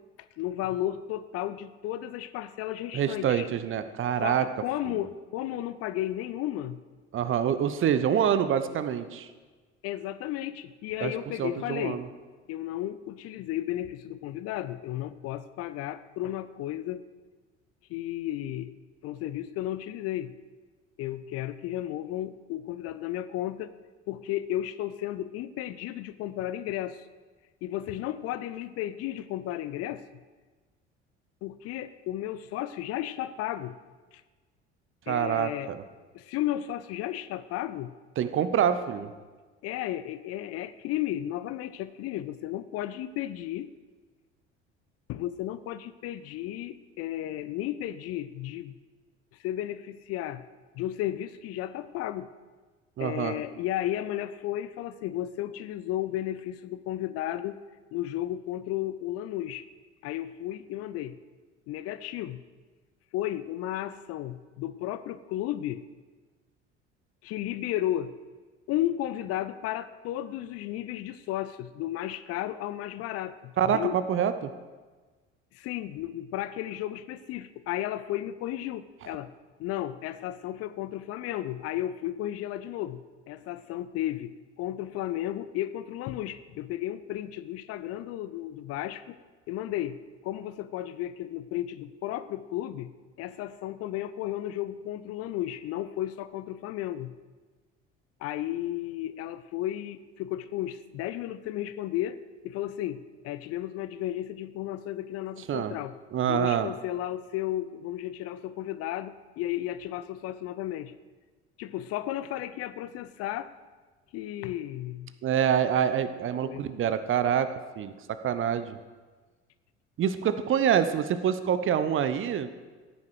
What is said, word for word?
no valor total de todas as parcelas restantes. Restantes, né? Caraca. Como, como eu não paguei nenhuma... Aham, ou, ou seja, um ano, basicamente. Exatamente. E aí eu peguei e falei, um eu não utilizei o benefício do convidado. Eu não posso pagar por uma coisa que... por um serviço que eu não utilizei. Eu quero que removam o convidado da minha conta, porque eu estou sendo impedido de comprar ingresso. E vocês não podem me impedir de comprar ingresso, porque o meu sócio já está pago. Caraca. É, se o meu sócio já está pago... Tem que comprar, filho. É, é, é crime, novamente, é crime. Você não pode impedir... Você não pode impedir, é, me impedir de se beneficiar de um serviço que já está pago. Uhum. É, e aí a mulher foi e falou assim, você utilizou o benefício do convidado no jogo contra o Lanús. Aí eu fui e mandei. Negativo. Foi uma ação do próprio clube que liberou um convidado para todos os níveis de sócios, do mais caro ao mais barato. Caraca, papo reto? Sim, para aquele jogo específico. Aí ela foi e me corrigiu. Ela, não, essa ação foi contra o Flamengo. Aí eu fui corrigir ela de novo. Essa ação teve contra o Flamengo e contra o Lanús. Eu peguei um print do Instagram do, do, do Vasco e mandei. Como você pode ver aqui no print do próprio clube, essa ação também ocorreu no jogo contra o Lanús. Não foi só contra o Flamengo. Aí ela foi, ficou tipo uns dez minutos sem me responder e falou assim, é, tivemos uma divergência de informações aqui na nossa central. Vamos ah. cancelar o seu, vamos retirar o seu convidado e, e ativar seu sócio novamente. Tipo, só quando eu falei que ia processar que... É, aí, aí, aí maluco libera. Caraca, filho, que sacanagem. Isso porque tu conhece, se você fosse qualquer um aí,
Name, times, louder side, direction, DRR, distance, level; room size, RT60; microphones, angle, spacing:
voice 1, 0.4-3.5 4.2-6.8 9.8-12.0 12.5-17.1 17.9-18.7 19.0-20.3 21.0-23.7 24.1-27.1 27.6-30.0 31.4-33.7 34.1-34.2 35.1-35.7 36.1-37.9 39.6-43.7 45.1-48.7 49.4-50.4 50.7-52.3 53.0-57.6 57.9-59.7 60.0-61.2 61.7-62.4 63.1-65.8 67.2-68.1 68.7-74.0 75.5-79.3 79.6-89.2 89.5-92.9 93.2-97.1 98.2-102.2 102.4-106.0 106.2-110.9 111.6-113.5 114.1-115.1 116.4-116.7, left 13 dB, 45° left, 14 dB, 0.6 m, -33 dB
voice 2, 2.9-4.5 7.1-9.3 11.0-11.1 11.4-12.1 35.1-35.8 38.2-39.1 53.0-53.4 73.6-74.5 105.5-105.7 106.1-106.7 115.2-118.8 120.0-122.5, right 9 dB, 35° right, 12 dB, 0.9 m, -26 dB
15.0 x 9.5 x 4.9 m, 1.4 s
figure-of-eight pair, 60°, 35 cm